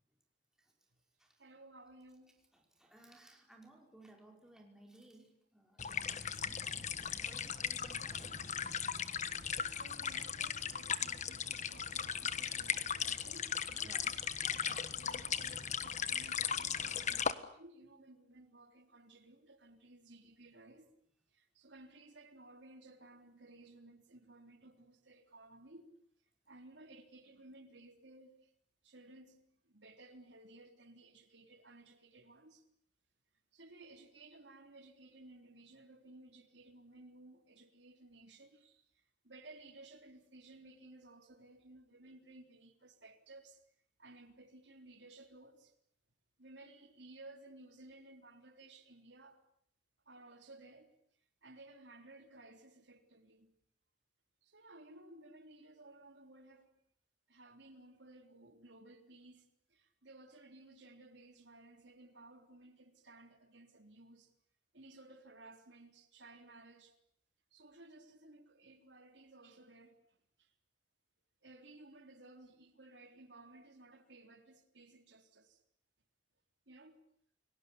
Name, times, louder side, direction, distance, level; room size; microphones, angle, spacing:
voice 1, 1.4-2.4 9.5-14.0 15.0-20.9 21.3-25.9 26.5-28.5 28.8-32.6 33.5-45.7 46.4-49.4 50.1-50.9 51.4-53.5 54.4-56.7 57.3-64.3 64.7-67.0 67.5-70.0 70.4-70.5 71.4-75.6 76.7-77.0, right 2 dB, 85° right, 3.6 m, -58 dB
voice 2, 2.5-8.5 8.9-9.1 13.8-14.2 14.4-14.9, right 1 dB, 5° right, 5.3 m, -60 dB
sound 1, 5.8-17.3, left 7 dB, 45° left, 1.4 m, -37 dB
29.5 x 18.0 x 10.0 m
head